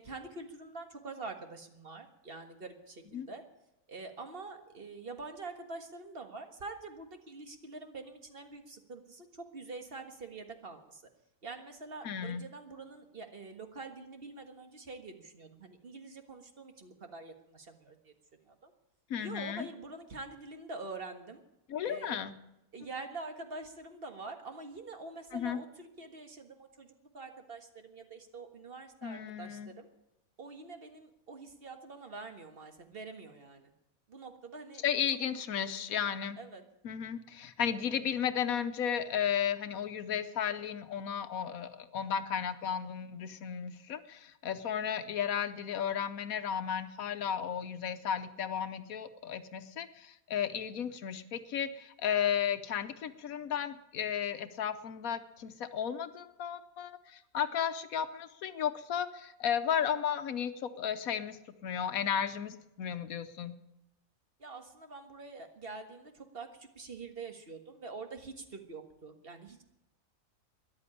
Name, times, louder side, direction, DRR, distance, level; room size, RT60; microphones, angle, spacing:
voice 1, 0.0-3.4 3.9-11.0 11.4-18.1 18.4-18.7 19.2-21.4 21.8-22.2 22.7-29.9 30.4-33.7 34.1-34.8 35.2-35.7 36.4-36.6 64.4-69.6, right 3 dB, 45° right, 6 dB, 1.7 m, -46 dB
voice 2, 12.0-12.4 19.1-19.7 21.7-22.3 25.3-25.6 29.0-29.7 34.8-36.4 36.8-63.5, left 8 dB, 80° left, 10 dB, 1.3 m, -34 dB
13.5 x 10.5 x 9.9 m, 0.88 s
omnidirectional pair, 1.5 m